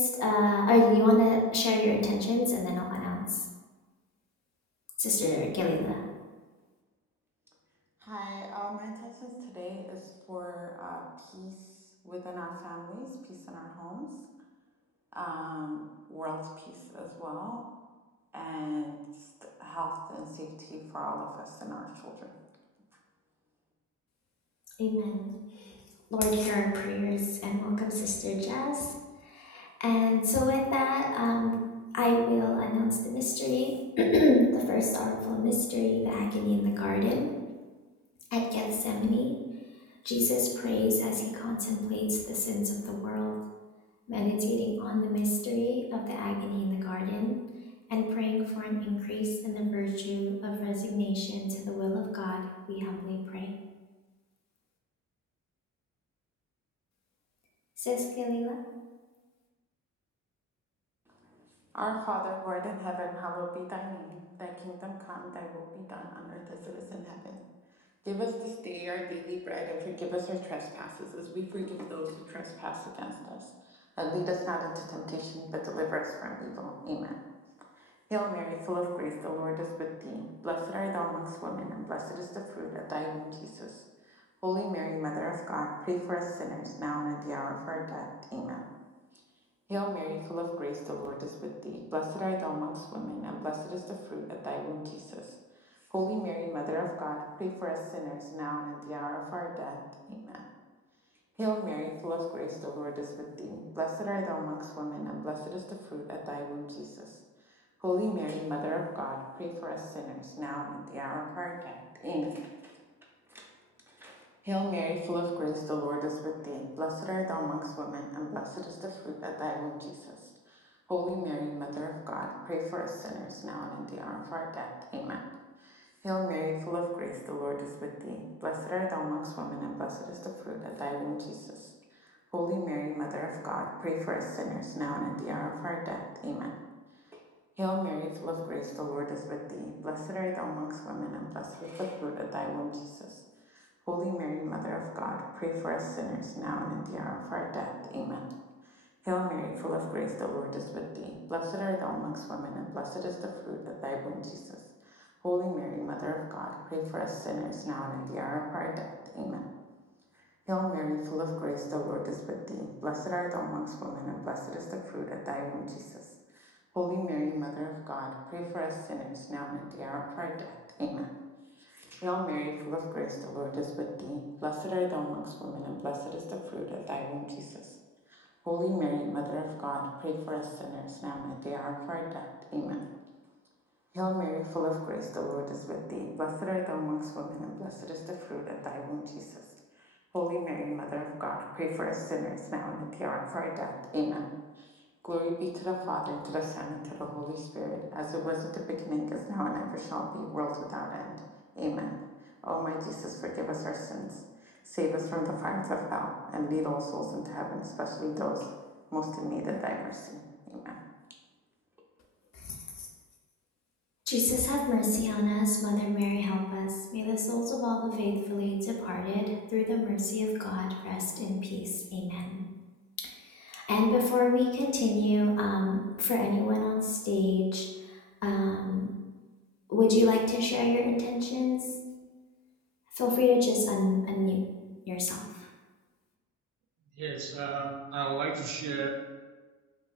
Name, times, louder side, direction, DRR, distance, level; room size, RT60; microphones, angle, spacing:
voice 1, 0.0-3.5 5.0-6.0 24.8-25.8 26.1-28.9 29.2-31.6 31.9-37.3 38.3-39.3 40.0-43.3 44.1-47.4 47.9-52.4 52.7-53.5 57.8-58.6 212.3-212.9 214.1-222.4 223.0-228.9 229.7-231.7 232.9-234.4 234.9-235.5, left 2 dB, 60° left, 0 dB, 0.7 m, -28 dB
voice 2, 8.0-14.1 15.1-17.6 18.3-22.3 61.7-67.4 68.0-77.2 77.8-88.7 89.7-95.4 95.6-99.8 100.1-100.4 101.4-107.2 107.8-112.8 113.3-113.5 113.9-125.2 125.6-136.5 137.1-137.2 137.6-143.2 143.5-148.2 148.6-159.4 160.1-166.1 166.3-171.1 171.6-177.8 178.1-182.8 183.9-189.4 189.8-201.2 201.6-208.5 208.9-210.8, left 1 dB, 10° right, -1 dB, 0.5 m, -36 dB
voice 3, 237.0-238.9, right 6 dB, 85° right, 3 dB, 0.5 m, -33 dB
2.7 x 2.7 x 2.3 m, 1.3 s
cardioid pair, 90°, 30 cm